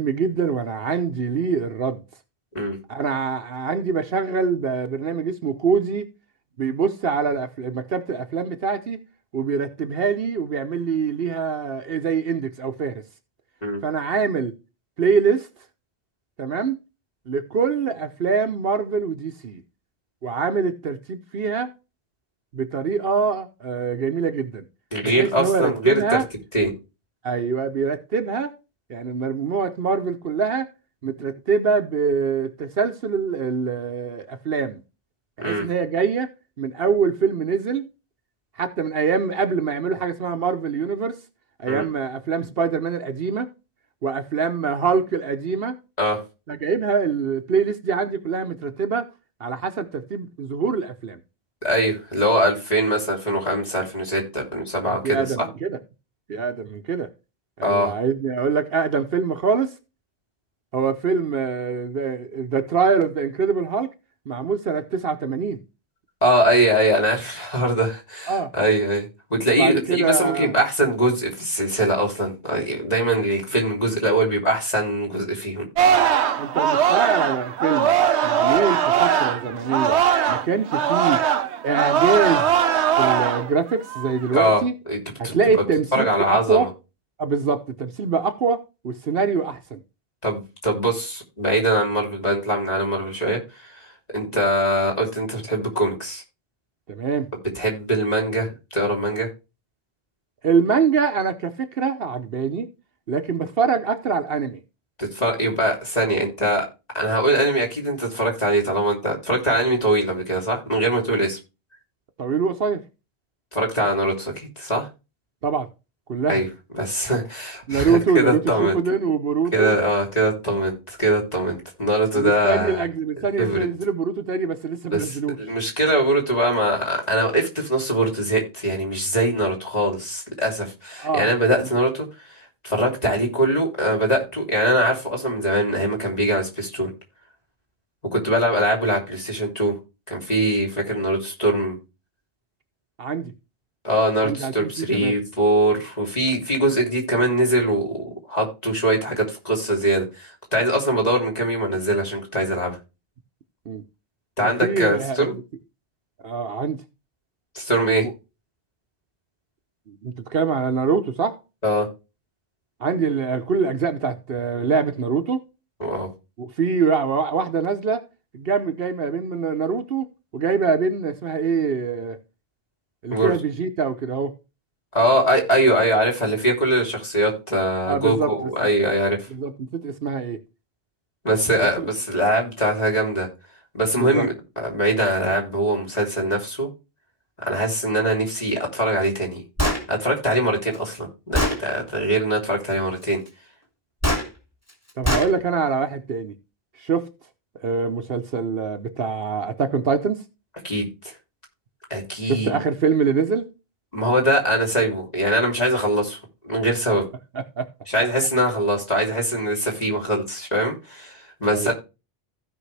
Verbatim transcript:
جدًا وأنا عندي ليه الرَّد. إمم. أنا عندي باشغّل ب برنامج اسمه كودي بيبُص على الأف مكتبة الأفلام بتاعتي وبيرتّبها لي وبيعمل لي ليها إيه زي index أو فهرس. إمم. فأنا عامل playlist تمام، لكل أفلام مارفل وDC وعامل الترتيب فيها بطريقة آآ جميلة جدًا، غير بحيث إن هو أصلًا غير يرتّبها الترتيبتين. أيوه، بيرتّبها يعني مجموعة مارفل كلّها مترتّبة بتسلسل ال الأفلام، بحيث إن إمم. هي جاية من أول فيلم نزل، حتى من أيام قبل ما يعملوا حاجة اسمها مارفل يونيفرس، أيام إمم. أفلام سبايدر مان القديمة وأفلام هالك القديمة، آه. فجايبها الplaylist دي عندي كلّها مترتّبة على حسب ترتيب ظهور الأفلام. أيوه، اللي هو ألفين مثلًا، ألفين وخمسة، ألفين وستة، ألفين وسبعة في وكده أقدم من صح؟ كده، في أقدم من كده. لو آه. عايزني أقول لك أقدم فيلم خالص، هو فيلم The The Trial of the Incredible Hulk معمول سنة تسعة وتمانين. آه، أيوه، أيوه، أنا عارف الحوار ده. آه. أيوه، أيوه، وتلاقيه وبعد تلاقيه مثلًا ممكن كده يبقى أحسن جزء في السلسلة أصلًا، آه، دايمًا الفيلم الجزء الأول بيبقى أحسن جزء فيهم. أنت بتتفرّج على فيلم معمول في فترة زمنية ما كانش فيه إعجاز في الgraphics زي آه، دلوقتي، أنت بت هتلاقي بتبقى بتتفرّج التمثيل على فيه أقوى. عظمة. آه بالضبط، التمثيل بقى أقوى والسيناريو أحسن. طب طب بُص، بعيدًا عن مارفل بقى نطلع من عالم مارفل شوية، أنت قُلت إن أنت بتحب الكوميكس، تمام. بتحب المانجا، بتقرا المانجا؟ المانجا أنا كفكرة عاجباني، لكن باتفرّج أكتر على الأنمي. تتفر يبقى ثانية أنت أنا هاقول أنمي أكيد أنت اتفرّجت عليه طالما أنت اتفرّجت على أنمي طويل قبل كده صح؟ من غير ما تقول اسمه. طويل وقصير. اتفرّجت على ناروتو أكيد صح؟ طبعًا، كلّها. أيوه، بس ناروتو كده وناروتو اتطمنت، شيبودن وبوروتو. كده آه، كده اتطمنت، كده اتطمنت. ناروتو ده ومستني الأجز مستني favorite. ينزلوا بوروتو تاني بس لسه ما بس نزلوش. المشكلة بوروتو بقى ما أنا وقفت في نُص بوروتو زهقت، يعني مش زي ناروتو خالص للأسف. يعني أنا آه. بدأت ناروتو اتفرّجت عليه كلّه، أنا بدأته يعني أنا عارفه أصلًا من زمان من أيام ما كان بييجي على سبيستون، وكنت بالعب ألعابه على PlayStation اتنين، كان في فاكر ناروتو ستورم؟ عندي. آه، ناروتو عندي على ستورم الPC كمان. تلاتة، أربعة وفي في جزء جديد كمان نزل وحطّوا شوية حاجات في القصة زيادة، كنت عايز أصلًا بادوّر من كام يوم أنزّلها عشان كنت عايز ألعبها. إمم. أنت عندك وفي ستورم؟ آه، عندي. ستورم و إيه؟ أنت بتتكلم على ناروتو صح؟ آه. عندي ال كل الأجزاء بتاعة لعبة ناروتو، واو! وفي وا وا واحدة نازلة جم جاية ما بين من ناروتو وجايبة ما بين اسمها إيه، اللي فيها بورتو. فيجيتا وكده أهو. آه، أي أيوه، أيوه عارفها، اللي فيها كل الشخصيات آه بالضبط، جوكو بس أيوه، أيوه عارفها. بالضبط، نسيت اسمها إيه. بس بس بس الألعاب بتاعتها جامدة. بس بالضبط. مهم بعيدًا عن الألعاب هو المسلسل نفسه، أنا حاسس إن أنا نفسي أتفرّج عليه تاني. أنا اتفرّجت عليه مرتين أصلًا، ده ده ده غير إن أنا اتفرّجت عليه مرتين. طب هاقول لك أنا على واحد تاني، شُفت آآ مسلسل بتاع Attack on Titans؟ أكيد، شُفت أكيد. آخر فيلم اللي نزل؟ ما هو ده أنا سايبه، يعني أنا مش عايز أخلّصه من غير سبب، مش عايز أحس إن أنا خلّصته، عايز أحس إن لسه فيه ما خلصش فاهم؟ بس أيوه.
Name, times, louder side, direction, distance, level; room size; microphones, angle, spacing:
voice 1, 0.0-2.0 2.9-6.1 6.6-9.0 9.3-13.0 13.8-14.5 15.0-15.5 16.4-16.8 17.3-19.6 20.2-21.7 22.5-24.6 25.0-26.3 27.2-28.5 28.9-30.7 31.0-34.8 35.4-36.3 36.6-37.9 38.6-41.2 41.6-43.5 44.0-45.8 46.5-49.1 49.4-51.2 54.9-55.8 56.3-57.1 57.6-59.7 60.7-63.9 64.3-65.6 68.3-68.5 69.5-70.5 76.4-77.9 78.2-80.0 80.3-81.2 81.6-82.5 83.0-84.7 85.2-86.7 87.2-89.8 96.9-97.3 100.4-102.7 103.1-104.6 112.2-112.8 115.4-115.7 116.1-116.4 117.7-119.8 122.1-125.4 131.0-131.3 131.6-131.7 143.0-143.3 144.2-145.2 153.7-153.8 154.6-155.4 156.2-156.8 159.9-161.4 162.8-165.4 166.4-168.0 168.3-170.1 170.3-172.2 173.0-174.3 177.8-178.3 179.3-180.4 184.0-184.2 195.0-196.3 196.8-197.1 197.6-200.2 202.2-203.5 207.3-207.7 211.5-211.7, right 5 dB, 60° right, 1.0 m, -24 dB
voice 2, 24.9-26.2 26.5-26.7 35.4-35.7 41.7-41.8 46.0-46.2 51.6-55.5 57.6-57.9 66.2-76.0 84.3-84.6 84.9-85.0 85.2-85.6 85.9-86.7 90.2-93.9 94.1-96.2 97.5-99.3 105.0-106.6 106.9-111.4 113.5-114.9 116.3-116.5 116.7-118.8 119.5-122.8 123.4-123.7 124.9-132.1 132.3-136.9 138.1-139.7 140.1-141.8 143.8-152.8 154.4-155.3 157.5-158.1 161.6-161.9 165.8-166.1 173.1-173.3 174.9-179.2 181.2-183.3 183.7-186.7 187.4-189.4 189.9-193.2 200.6-201.1 201.9-202.6 203.9-206.2 206.4-207.1 207.9-211.7, right 1 dB, 35° left, 3.1 m, -22 dB
Singing, 75.8-80.5 80.7-83.5 83.9-84.3, right 9 dB, 85° right, 1.0 m, -20 dB
Gunshot gunfire, 189.6-189.8 190.7-190.8 191.3-191.6 194.0-194.2 195.0-195.3, left 1 dB, 15° left, 2.9 m, -21 dB
15.5 x 5.4 x 3.3 m
omnidirectional pair, 1.1 m